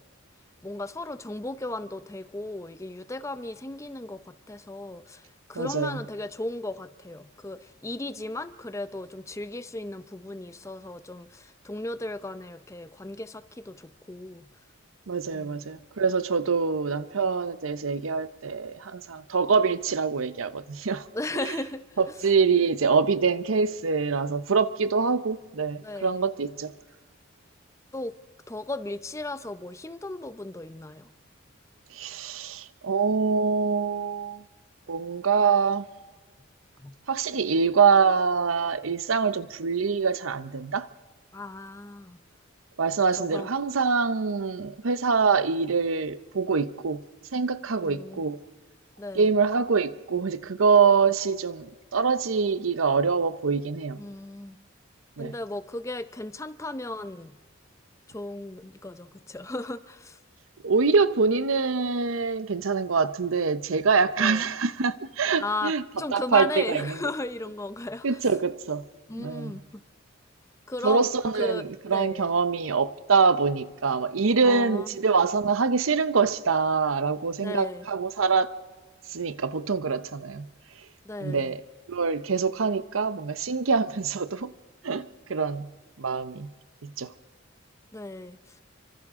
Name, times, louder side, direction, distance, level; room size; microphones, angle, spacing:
voice 1, 0.6-14.5 15.3-15.6 21.1-21.8 25.8-26.2 27.9-28.1 28.5-31.1 36.8-37.0 41.3-42.2 43.2-43.5 47.8-48.2 49.0-49.3 54.0-54.6 55.2-57.3 58.1-60.2 64.2-64.4 65.4-65.7 66.0-68.2 69.1-69.6 70.7-71.1 71.3-72.3 74.4-74.9 77.4-77.9 81.1-81.5 87.9-88.4, left 2 dB, 15° left, 0.6 m, -36 dB
voice 2, 5.5-6.0 15.1-21.0 21.3-21.6 22.0-26.7 31.9-34.4 34.9-35.9 37.1-40.9 42.8-47.0 47.3-48.4 49.2-54.0 55.2-55.3 60.6-65.8 66.1-67.0 68.0-68.9 69.2-69.6 70.8-78.5 79.1-80.5 81.2-81.6 81.9-84.5 84.8-85.7 86.0-86.5 86.8-87.1, right 5 dB, 90° right, 0.8 m, -25 dB
29.5 x 25.0 x 3.7 m
head